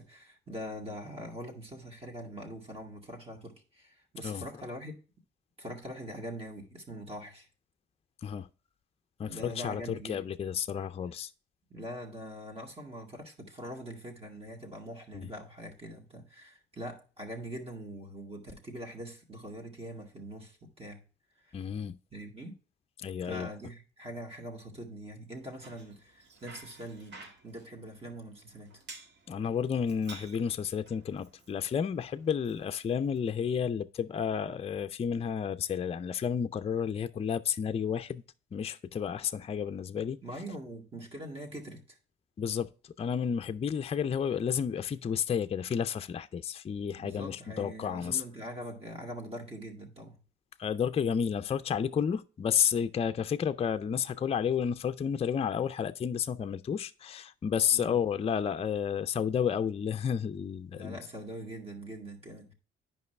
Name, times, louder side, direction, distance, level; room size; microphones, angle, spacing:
voice 1, 0.0-5.0 5.6-7.5 9.3-10.2 11.7-21.0 21.4-21.6 22.1-22.6 23.2-28.8 40.2-42.0 46.9-50.2 57.7-58.0 60.7-62.5, right 1 dB, 30° right, 2.1 m, -43 dB
voice 2, 9.2-11.3 15.1-15.3 21.5-22.0 23.0-23.5 29.3-38.2 38.5-40.2 42.4-42.7 43.0-48.2 50.6-61.0, left 7 dB, 30° left, 0.4 m, -31 dB
Bicycle, 25.4-33.7, right 3 dB, 60° right, 2.0 m, -54 dB
9.5 x 5.4 x 3.2 m
cardioid pair, 90°, 20 cm